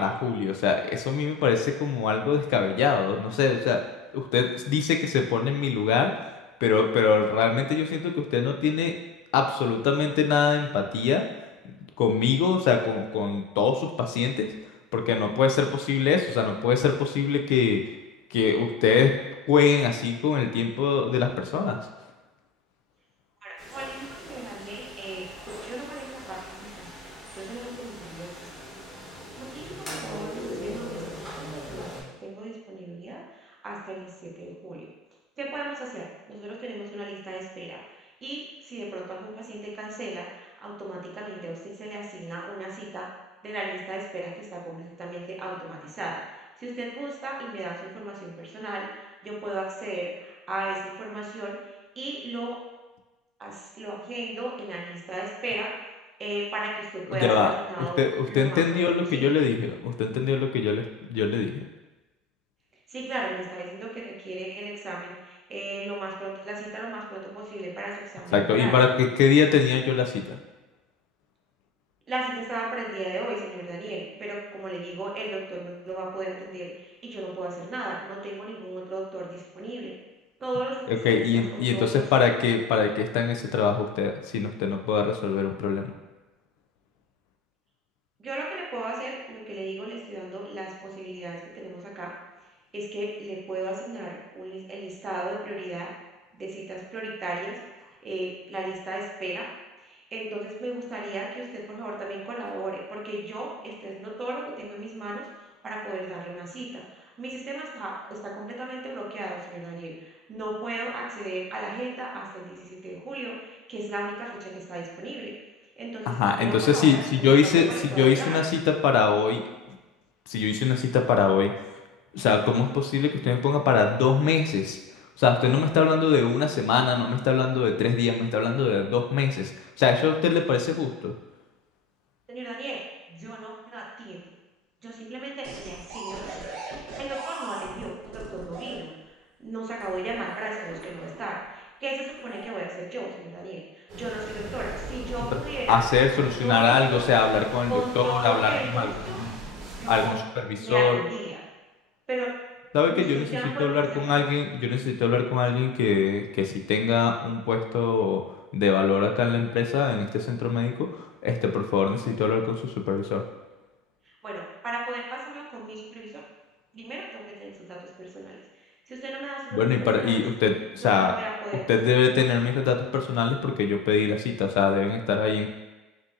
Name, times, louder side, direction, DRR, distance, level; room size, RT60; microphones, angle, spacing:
voice 1, 0.0-3.8 4.1-6.1 6.6-8.9 9.3-11.3 12.0-14.5 14.9-17.8 18.3-19.2 19.5-21.8 57.1-57.5 58.0-60.8 61.1-61.6 68.3-70.4 80.9-85.9 116.1-117.7 118.0-119.4 120.3-121.5 122.1-124.8 125.2-129.5 129.8-131.1 145.7-149.4 149.9-150.2 150.6-151.0 152.7-153.3 153.6-158.2 158.5-163.2 169.5-171.1 171.7-175.5, left 6 dB, 65° left, 5 dB, 0.3 m, -23 dB
voice 2, 23.4-28.5 29.4-34.8 35.4-43.1 43.4-52.6 53.4-55.7 56.2-58.0 58.3-58.8 59.1-59.4 62.9-68.8 72.1-79.9 80.4-81.4 81.7-82.0 88.2-92.1 92.7-95.9 96.3-99.5 99.8-115.3 115.8-118.4 132.3-132.8 133.1-134.2 134.8-145.8 146.2-147.0 147.7-149.2 149.6-150.1 150.6-151.4 152.1-152.3 152.9-154.3 164.0-166.2 166.7-170.2 170.7-171.9, right 2 dB, 20° right, -3 dB, 0.7 m, -35 dB
sound 1, 23.6-32.0, equal, 5° left, 1.1 m, -40 dB
sound 2, 135.4-138.8 139.8-141.4 142.1-142.4, right 3 dB, 80° right, 0.7 m, -39 dB
sound 3, 143.9-150.1, right 2 dB, 45° right, 1.0 m, -39 dB
6.0 x 2.7 x 2.5 m, 1.1 s
cardioid pair, 180°, 0 cm